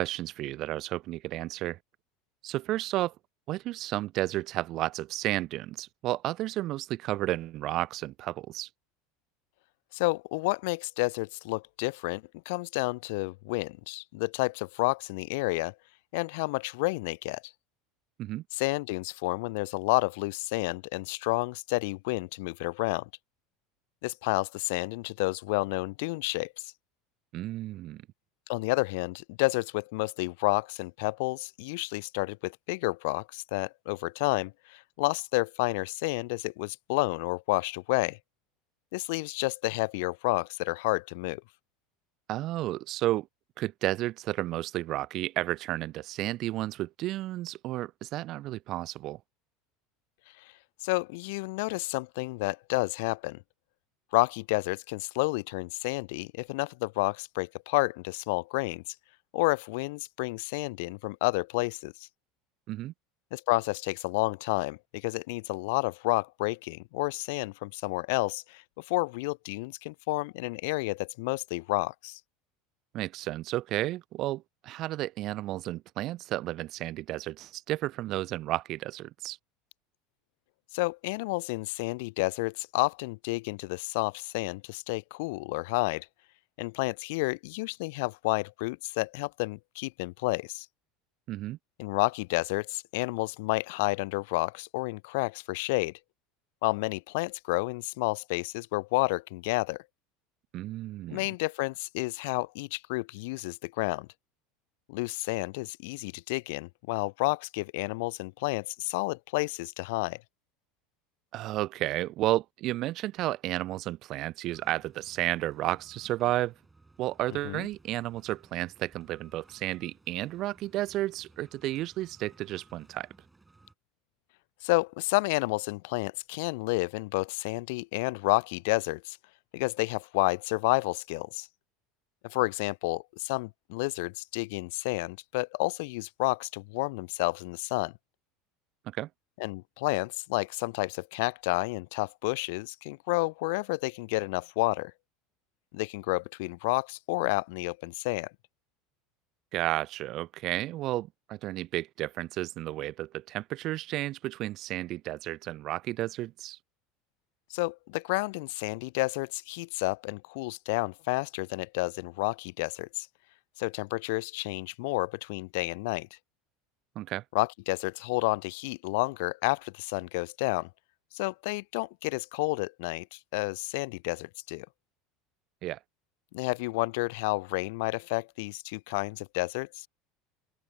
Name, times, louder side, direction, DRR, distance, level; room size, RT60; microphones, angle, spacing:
voice 1, 0.0-1.8 2.4-3.1 3.5-8.7 18.2-18.4 27.3-28.0 42.3-43.3 43.6-49.2 62.7-62.9 72.9-79.4 91.3-91.6 100.5-101.2 111.3-116.5 117.0-123.1 138.9-139.1 149.5-156.6 167.0-167.2 175.6-175.8, right 16 dB, 45° right, 0.4 m, -32 dB
voice 2, 9.9-15.7 16.1-17.5 18.5-23.1 24.0-26.7 28.5-38.2 38.9-41.4 50.8-53.4 54.1-58.8 59.3-61.9 63.3-72.2 80.7-86.1 86.6-90.7 91.8-95.9 96.6-99.8 101.1-104.1 104.9-110.2 117.4-117.7 124.6-129.2 129.5-131.5 132.2-137.9 139.4-144.9 145.7-148.3 157.5-163.1 163.6-166.1 167.3-170.7 171.1-174.7 176.3-179.9, left 24 dB, 60° left, 0.5 m, -30 dB
sound 1, 114.5-123.7, right 3 dB, 10° right, 7.7 m, -60 dB
open air
figure-of-eight pair, 75°, 0 cm